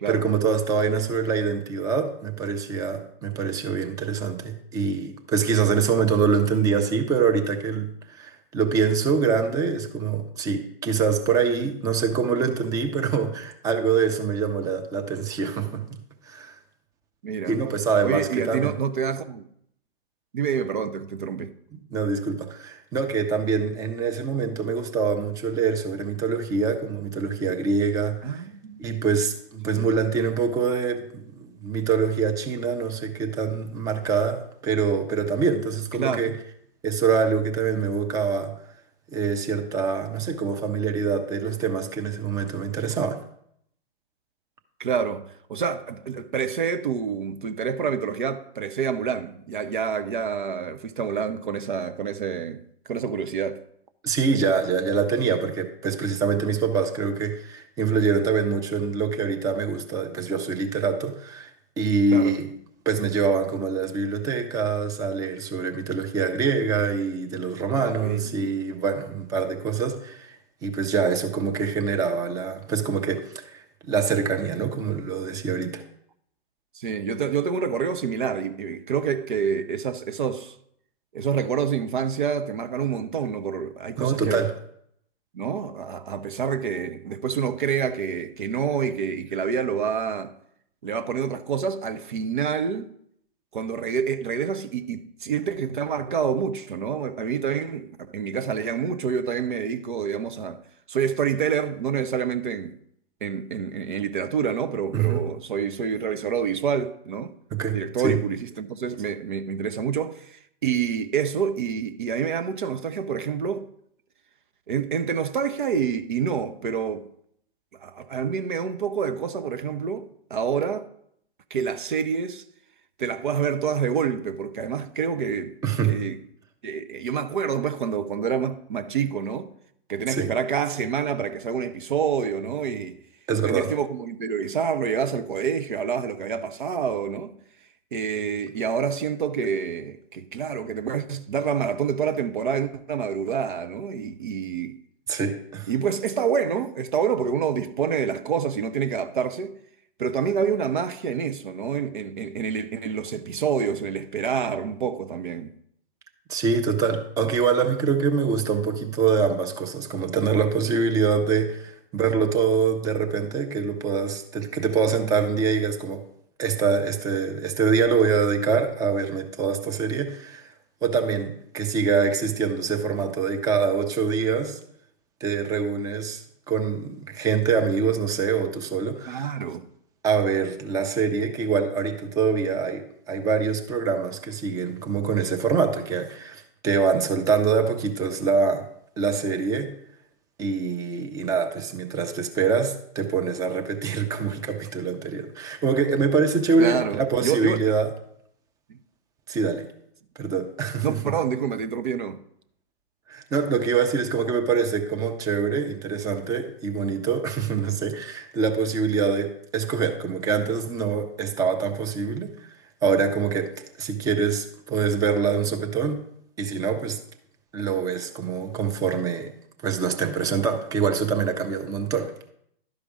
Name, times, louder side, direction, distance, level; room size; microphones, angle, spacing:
voice 1, 0.1-7.9 8.2-15.8 16.2-16.5 17.5-18.7 21.9-28.4 28.8-36.4 36.8-38.5 39.1-43.2 54.0-61.5 61.8-62.5 62.9-70.4 70.6-75.8 84.0-84.5 104.9-105.2 107.5-107.8 108.0-108.2 125.6-126.0 130.1-130.3 133.3-133.7 145.1-145.7 156.3-166.0 166.4-170.5 170.8-174.6 175.2-179.3 180.0-188.7 189.0-189.7 190.4-197.9 199.3-199.7 200.2-201.1 203.1-212.3 212.8-213.5 213.8-216.0 216.4-217.0 217.5-219.3 219.6-222.1, right 6 dB, 10° right, 0.7 m, -24 dB
voice 2, 17.2-17.6 18.0-19.5 20.3-21.5 28.2-28.8 29.6-29.9 36.0-36.4 44.8-53.6 62.1-62.4 67.8-68.4 76.7-80.5 81.1-84.5 85.3-90.3 90.8-92.9 93.5-100.6 100.9-102.7 103.2-107.3 107.7-113.7 114.7-117.1 117.8-120.9 121.5-122.4 123.0-125.5 125.9-126.2 126.6-129.5 129.9-133.0 133.4-137.3 137.9-144.8 145.7-149.5 150.0-155.5 179.1-179.6 196.6-197.6 198.7-198.8 200.8-202.2, right 7 dB, 55° right, 0.8 m, -27 dB
12.0 x 4.9 x 4.8 m
figure-of-eight pair, 120°, 30 cm